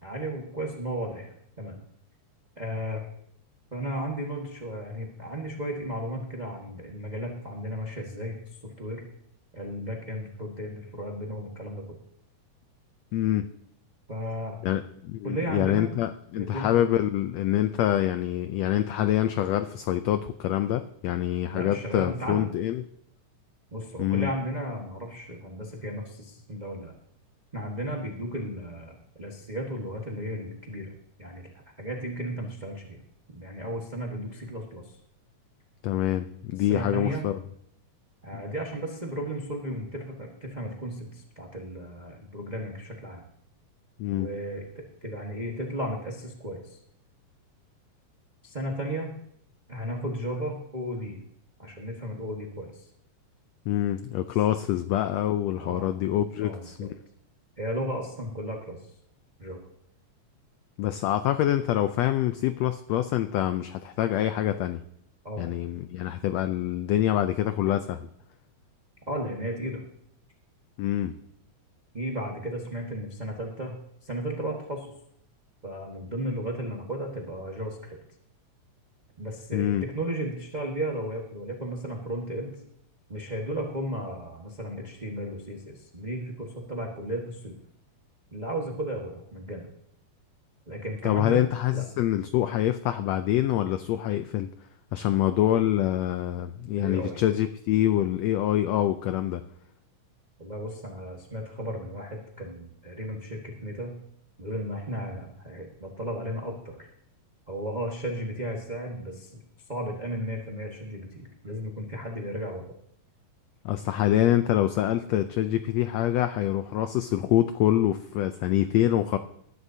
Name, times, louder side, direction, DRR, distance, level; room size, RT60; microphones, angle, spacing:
voice 1, 0.0-1.8 2.6-3.1 3.7-9.0 9.5-12.0 14.1-14.6 15.2-15.9 16.3-16.8 19.0-19.1 21.5-22.5 23.7-26.9 27.5-30.9 31.2-31.5 31.8-33.0 33.3-35.0 36.7-37.3 38.2-43.2 44.1-46.8 48.4-49.1 49.7-51.2 51.6-52.9 55.5-55.9 56.4-56.9 57.6-58.8 59.4-59.6 65.2-65.5 69.1-69.8 71.9-74.9 75.6-78.0 79.2-82.6 83.1-87.5 88.3-89.7 90.7-91.4 91.7-91.8 96.8-97.2 100.4-103.9 104.4-106.9 107.5-109.4 109.7-112.6, equal, 85° right, -1 dB, 0.4 m, -34 dB
voice 2, 13.1-13.5 14.6-22.8 24.0-24.3 35.8-37.4 38.3-38.4 44.0-44.3 53.7-56.9 60.8-64.8 65.4-68.1 70.8-71.2 79.5-79.8 91.0-94.5 94.9-99.4 113.6-119.2, left 12 dB, 85° left, 10 dB, 1.5 m, -25 dB
19.5 x 11.0 x 2.7 m, 0.73 s
omnidirectional pair, 3.6 m